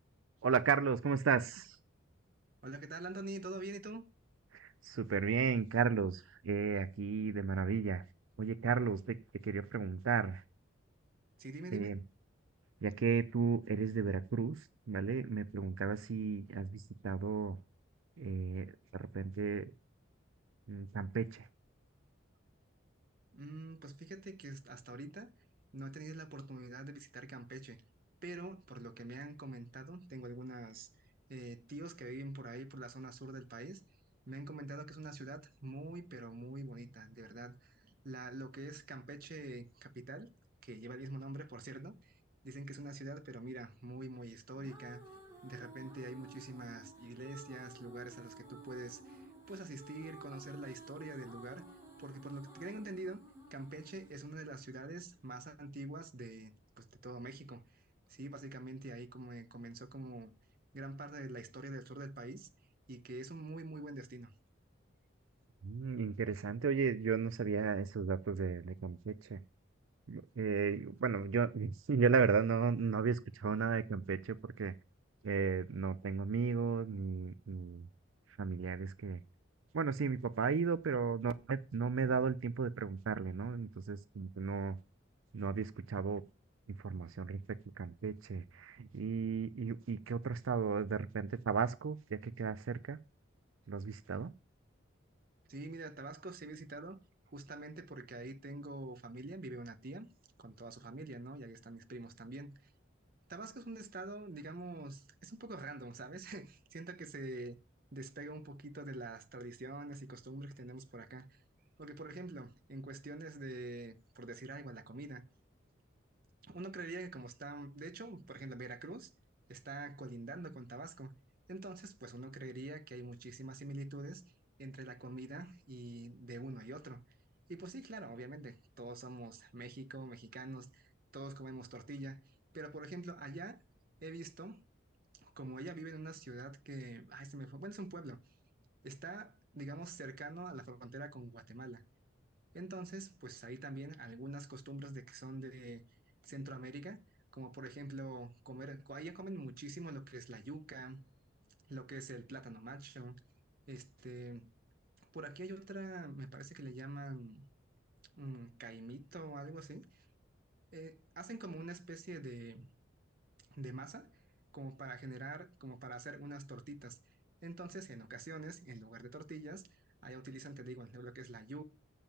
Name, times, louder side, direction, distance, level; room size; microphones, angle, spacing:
voice 1, 0.4-1.8 4.5-8.0 8.4-9.2 9.4-10.4 11.7-12.0 12.8-17.6 18.2-19.7 20.7-21.5 65.6-69.4 70.1-74.7 75.2-77.9 78.4-79.2 79.7-84.8 85.3-86.2 86.8-87.4 87.8-93.0 93.7-94.3, right 5 dB, 85° right, 0.5 m, -34 dB
voice 2, 2.6-4.0 11.4-12.0 23.3-25.3 25.7-27.8 28.2-30.9 31.3-33.8 34.3-37.7 38.0-40.3 40.6-42.1 42.4-45.0 45.4-51.7 52.0-53.2 53.5-57.7 58.1-60.3 60.7-62.5 62.9-64.3 95.5-97.0 97.3-100.1 100.4-102.6 103.3-107.6 107.9-111.4 111.8-115.2 116.4-119.1 119.5-121.1 121.5-124.2 124.6-127.0 127.5-132.2 132.5-133.6 134.0-134.6 135.2-138.2 138.8-141.8 142.5-145.8 146.2-147.0 147.3-151.0 151.7-153.2 153.7-154.5 155.0-157.4 158.1-160.1 160.7-162.7 163.5-164.1 164.5-167.0 167.4-169.6 170.0-171.6, right 2 dB, 45° right, 0.9 m, -46 dB
sound 1, 44.3-55.3, right 2 dB, 15° right, 4.1 m, -54 dB
7.3 x 7.2 x 7.2 m
head